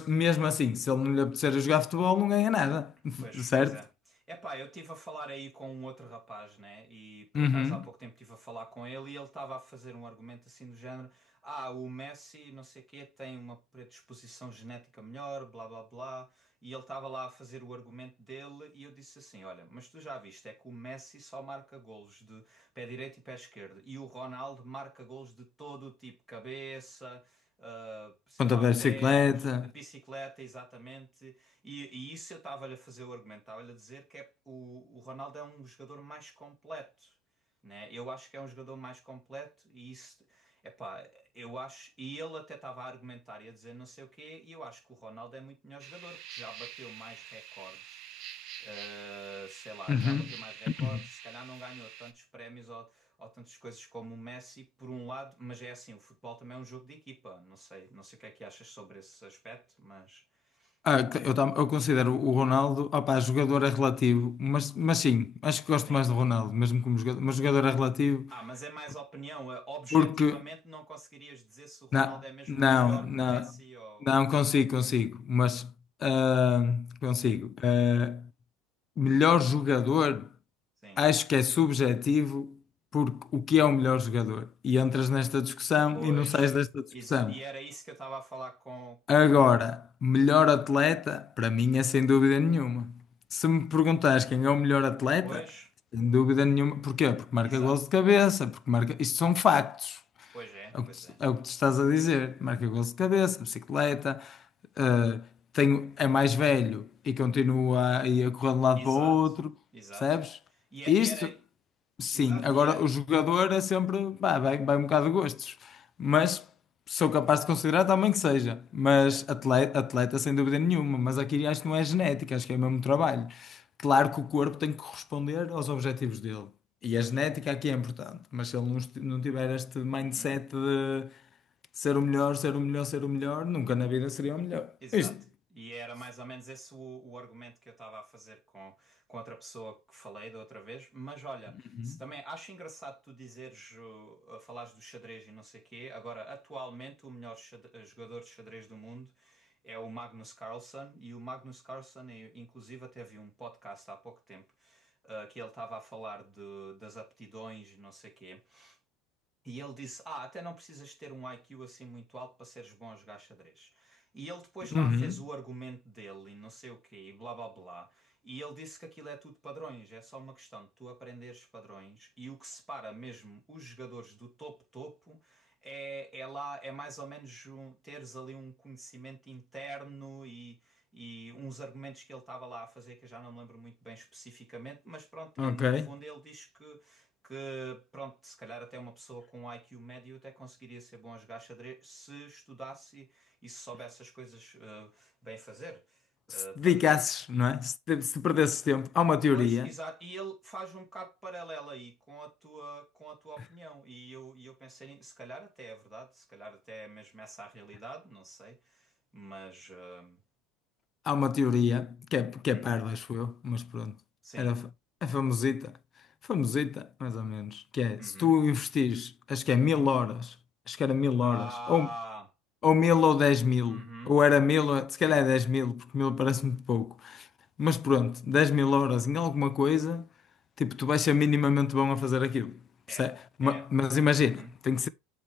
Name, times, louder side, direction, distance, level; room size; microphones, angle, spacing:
voice 1, 0.0-3.8 7.3-7.8 28.4-29.7 49.9-50.3 50.8-51.0 60.8-68.3 69.9-70.4 71.9-72.2 72.5-73.5 74.0-75.7 76.0-78.3 79.0-80.3 81.0-82.6 82.9-86.8 87.1-87.3 89.1-93.0 93.3-95.4 95.9-100.0 100.7-100.9 101.2-104.4 104.8-105.3 105.5-109.5 110.0-110.3 110.9-111.1 112.0-116.5 116.9-126.5 126.8-131.1 131.8-135.2 141.8-142.0 164.7-165.1 185.4-185.9 196.6-199.7 211.1-214.0 214.4-214.7 215.0-215.7 216.3-220.3 220.7-221.9 222.6-227.3 227.6-230.0 230.6-232.6 233.0-233.1 233.4-234.9, left 7 dB, 30° left, 0.5 m, -26 dB
voice 2, 3.2-3.9 4.1-37.2 37.6-60.8 65.8-66.0 68.3-74.1 77.1-77.4 80.8-81.0 85.9-86.6 86.9-89.6 95.2-95.7 97.4-97.9 100.3-101.2 108.8-109.2 109.7-110.1 110.7-111.3 112.1-112.8 118.9-119.2 127.0-127.3 130.0-130.4 134.8-135.1 135.5-158.8 159.4-197.0 199.3-210.2 212.5-212.8 214.2-214.6 218.0-218.3 221.2-222.3 223.7-224.2 232.9-233.1 233.4-233.7 234.2-234.5, right 3 dB, 5° right, 2.3 m, -45 dB
sound 1, 45.8-52.1, right 11 dB, 50° right, 0.8 m, -46 dB
7.4 x 3.4 x 4.7 m
supercardioid pair, 145°, 0 cm